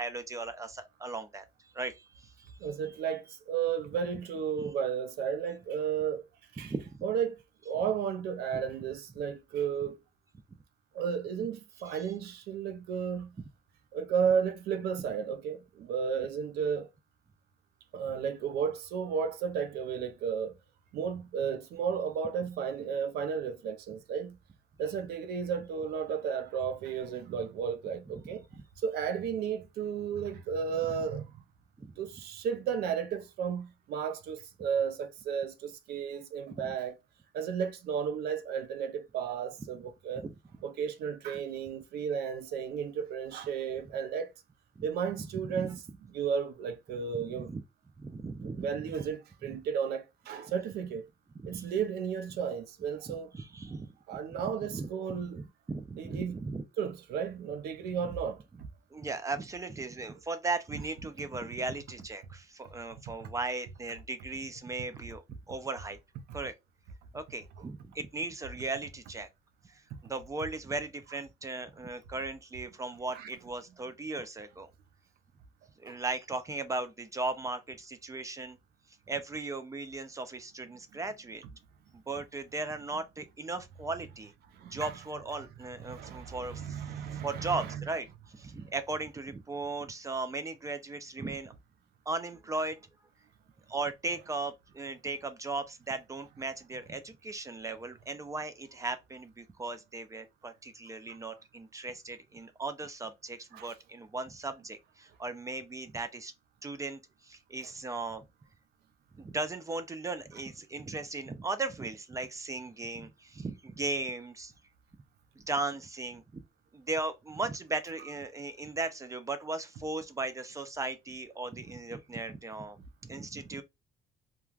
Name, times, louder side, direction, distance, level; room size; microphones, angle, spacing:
voice 1, 0.0-1.4 1.7-2.6 4.6-4.7 6.6-7.0 8.5-8.6 11.9-12.1 31.8-31.9 36.5-36.7 40.2-40.3 44.8-44.9 45.3-45.8 47.3-47.6 48.0-48.9 49.4-49.6 51.3-51.7 53.1-53.9 54.7-54.9 55.1-56.6 58.0-58.1 58.9-66.0 66.3-66.5 67.1-69.3 69.6-74.7 75.8-78.6 79.1-81.4 81.9-84.3 84.7-88.1 88.3-91.5 92.1-92.9 93.7-106.3 106.6-108.2 109.2-114.5 115.4-116.4 116.7-123.6, right 3 dB, 20° right, 0.4 m, -37 dB
voice 2, 2.6-6.2 6.5-6.7 7.0-7.4 7.6-10.0 10.9-13.3 13.9-16.9 17.9-20.5 20.9-24.4 24.8-28.4 28.8-31.4 32.0-36.9 37.3-40.3 40.6-44.3 44.8-45.8 46.1-47.5 48.6-51.1 51.5-53.3 54.1-55.4 56.0-56.4 56.8-58.4 73.1-73.3 75.9-76.0 84.5-84.9 85.9-87.8 101.1-101.2 103.5-103.7, right 7 dB, 70° right, 0.6 m, -33 dB
3.2 x 2.2 x 2.3 m
cardioid pair, 110°, 17 cm